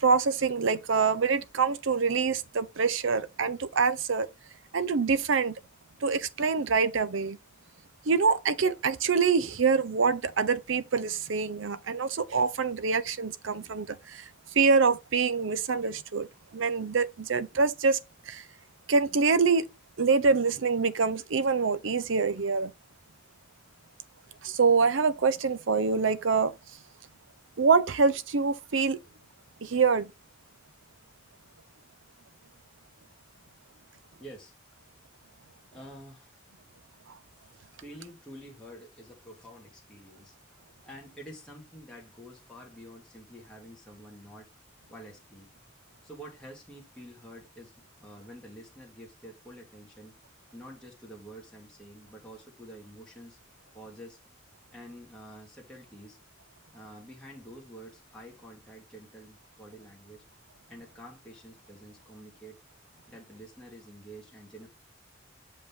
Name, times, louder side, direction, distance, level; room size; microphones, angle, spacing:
voice 1, 0.0-4.3 4.7-5.6 6.0-7.4 8.1-14.3 14.5-18.0 18.3-18.4 18.9-19.7 20.0-22.7 24.4-26.5 27.6-29.0 29.6-30.1, right 5 dB, 80° right, 0.6 m, -25 dB
voice 2, 34.2-34.5 35.7-36.4 37.8-40.3 40.9-44.5 44.9-45.5 46.0-50.2 50.5-53.4 53.7-54.2 54.7-56.2 56.7-60.2 60.7-62.6 63.1-64.7, equal, 5° left, 2.2 m, -48 dB
6.7 x 5.1 x 3.6 m
head